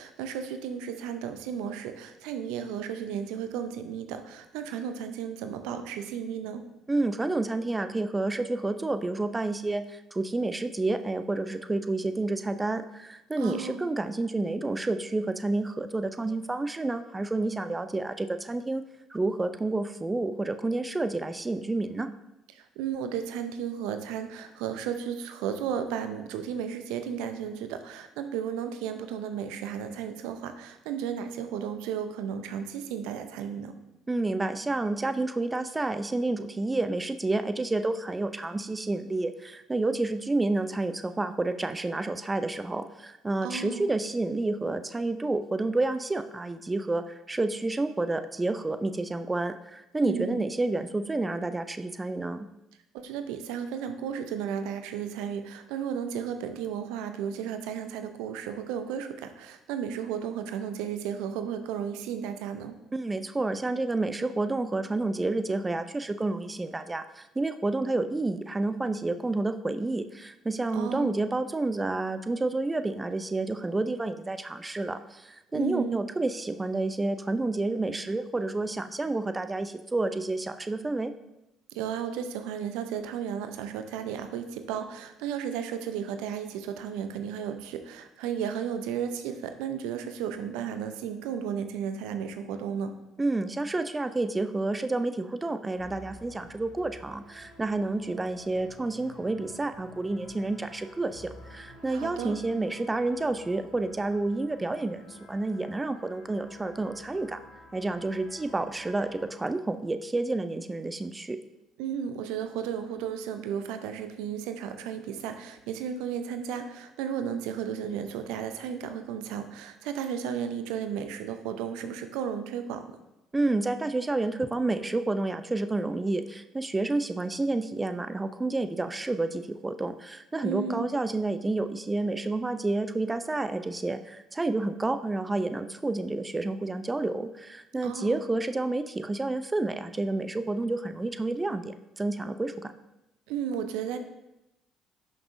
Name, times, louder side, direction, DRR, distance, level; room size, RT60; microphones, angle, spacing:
voice 1, 0.0-6.6 13.4-13.8 22.5-33.7 43.4-43.9 50.0-50.5 52.9-62.8 70.7-71.2 75.5-76.0 81.7-92.9 101.9-102.4 111.8-123.0 130.4-130.9 137.8-138.2 143.3-144.0, right 8 dB, 70° right, 9 dB, 0.5 m, -34 dB
voice 2, 6.9-18.8 19.1-22.1 34.1-52.5 62.9-81.1 93.2-107.4 107.7-111.4 123.3-142.7, right 2 dB, 20° right, 10 dB, 0.5 m, -29 dB
sound 1, 95.7-109.2, left 1 dB, 70° left, 2.3 m, -52 dB
11.0 x 6.0 x 2.6 m, 0.91 s
figure-of-eight pair, 50°, 0 cm